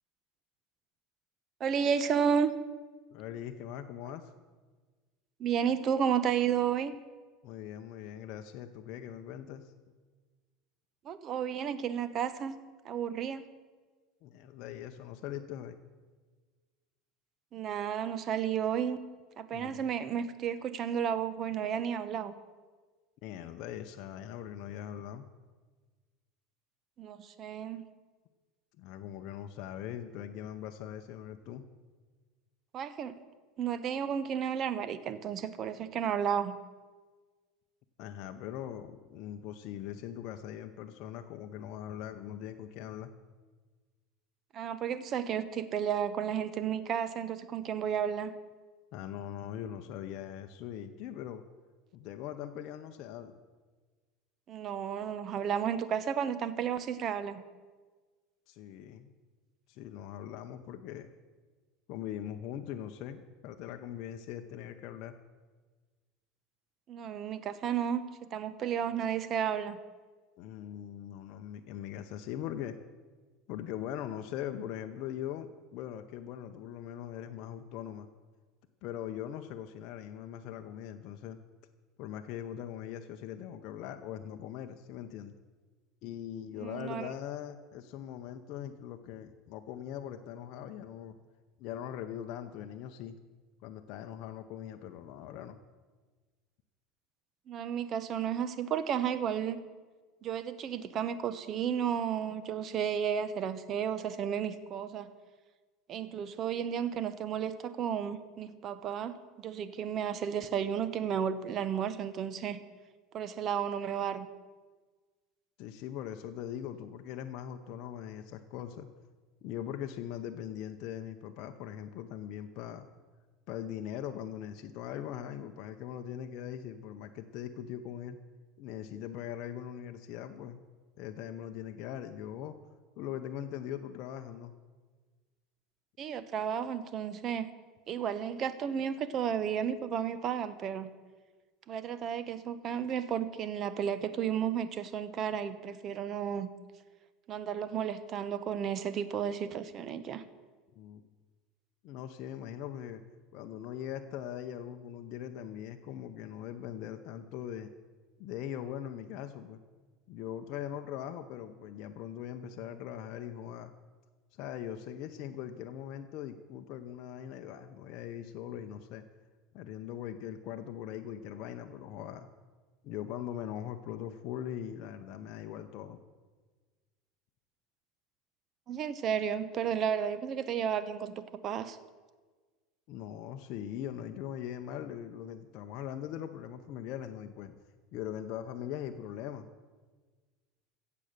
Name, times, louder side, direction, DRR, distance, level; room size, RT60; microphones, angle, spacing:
voice 1, 1.6-2.5 4.1-4.2 5.4-6.9 11.0-12.5 12.8-13.4 17.5-19.0 19.4-22.3 27.0-27.8 32.7-33.2 33.6-36.6 44.5-48.3 54.5-57.4 66.9-68.0 68.3-69.8 86.6-87.1 97.5-99.6 100.2-105.1 105.9-112.6 113.1-114.3 136.0-137.5 137.9-140.9 141.7-146.5 147.3-150.2 178.7-181.8, right 8 dB, 40° right, 13 dB, 0.9 m, -32 dB
voice 2, 3.1-4.3 7.4-9.7 14.2-15.7 19.5-19.8 23.2-25.3 28.8-31.6 38.0-43.1 48.9-51.4 51.9-53.4 58.5-59.1 59.7-61.1 61.9-65.1 70.4-72.7 73.5-78.1 78.8-81.4 82.0-85.3 86.0-91.1 91.6-93.2 93.6-95.6 115.6-118.9 119.4-122.9 123.5-128.2 128.6-130.6 131.0-132.6 133.0-134.5 150.8-151.0 151.8-153.0 153.3-157.7 158.2-159.6 160.1-163.7 164.4-169.0 169.5-172.3 172.8-176.0 182.9-187.6 187.9-189.5, left 10 dB, 55° left, 6 dB, 0.7 m, -41 dB
15.5 x 7.6 x 6.7 m, 1.4 s
supercardioid pair, 125°, 0 cm